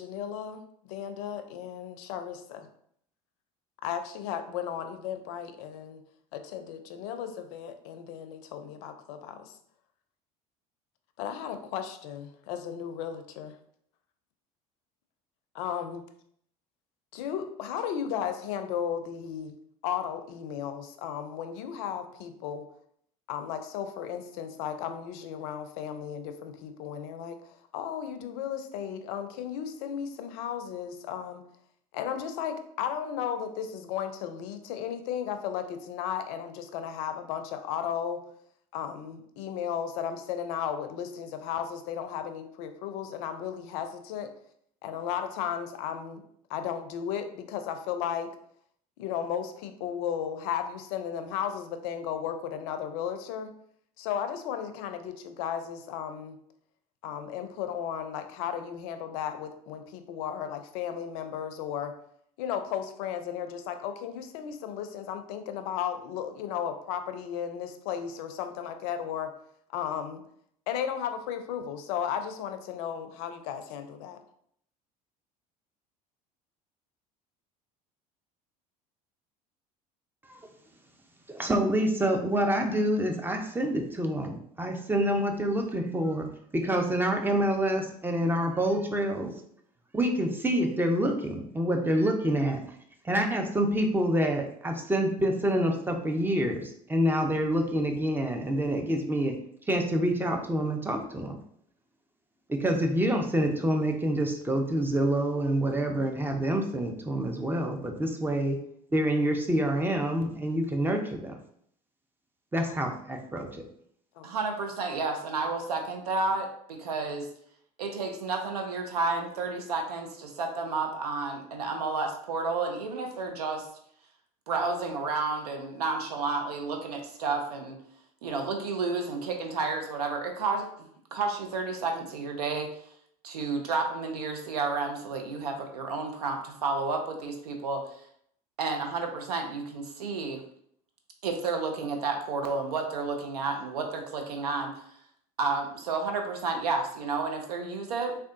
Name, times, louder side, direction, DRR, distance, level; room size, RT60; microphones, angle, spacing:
voice 1, 0.0-2.7 3.8-6.0 6.3-9.5 11.2-13.6 15.5-16.1 17.1-19.5 19.8-22.7 23.3-31.4 31.9-38.2 38.7-44.3 44.8-46.2 46.5-48.3 49.0-53.5 54.0-56.4 57.0-61.9 62.4-69.3 69.7-70.2 70.7-74.2 112.6-112.8 114.2-114.3, left 8 dB, 70° left, 9 dB, 0.4 m, -35 dB
voice 2, 81.3-89.3 89.9-92.6 93.0-99.3 99.7-101.4 102.5-108.6 108.9-111.4 112.5-113.6, right 1 dB, 10° right, 3 dB, 0.6 m, -27 dB
voice 3, 114.2-117.3 117.8-123.7 124.5-127.8 128.2-130.7 131.1-132.7 133.2-138.0 138.6-140.4 141.2-144.7 145.4-148.2, right 3 dB, 90° right, 4 dB, 0.5 m, -31 dB
3.5 x 2.3 x 2.5 m, 0.67 s
hypercardioid pair, 70°, 19 cm